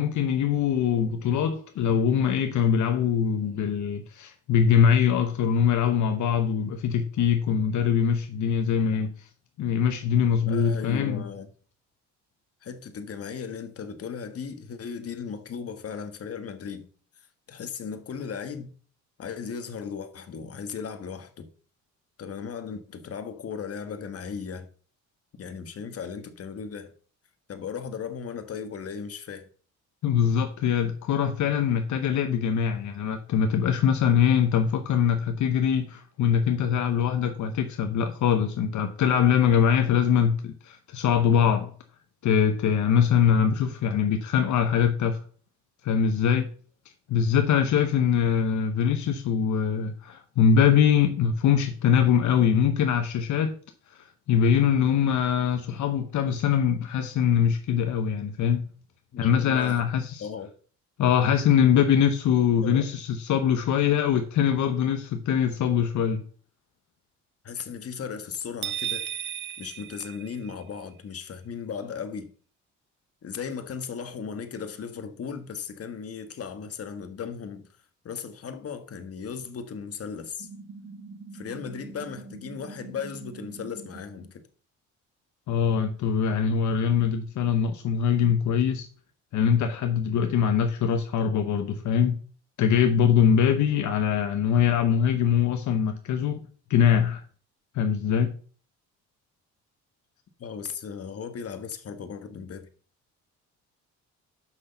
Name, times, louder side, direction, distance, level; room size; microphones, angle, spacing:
voice 1, 0.0-9.3 9.6-11.2 30.0-41.7 42.2-45.2 45.8-46.5 47.1-53.6 53.9-58.7 59.2-60.2 61.0-66.2 85.5-88.9 89.3-92.2 92.6-96.4 96.7-97.2 97.7-98.3, left 7 dB, 70° left, 1.0 m, -23 dB
voice 2, 10.4-11.5 12.6-16.9 17.2-18.7 19.2-21.5 22.2-24.7 25.4-26.9 27.5-29.5 59.1-59.8 60.2-60.5 62.6-62.9 67.4-69.1 69.6-72.3 73.2-77.7 78.0-80.5 81.3-84.4 100.4-102.7, left 6 dB, 50° left, 1.4 m, -36 dB
sound 1, 68.6-70.8, right 10 dB, 40° right, 0.4 m, -34 dB
sound 2, 80.4-84.3, right 4 dB, 60° right, 1.6 m, -44 dB
6.3 x 5.9 x 6.8 m
cardioid pair, 90°, 30 cm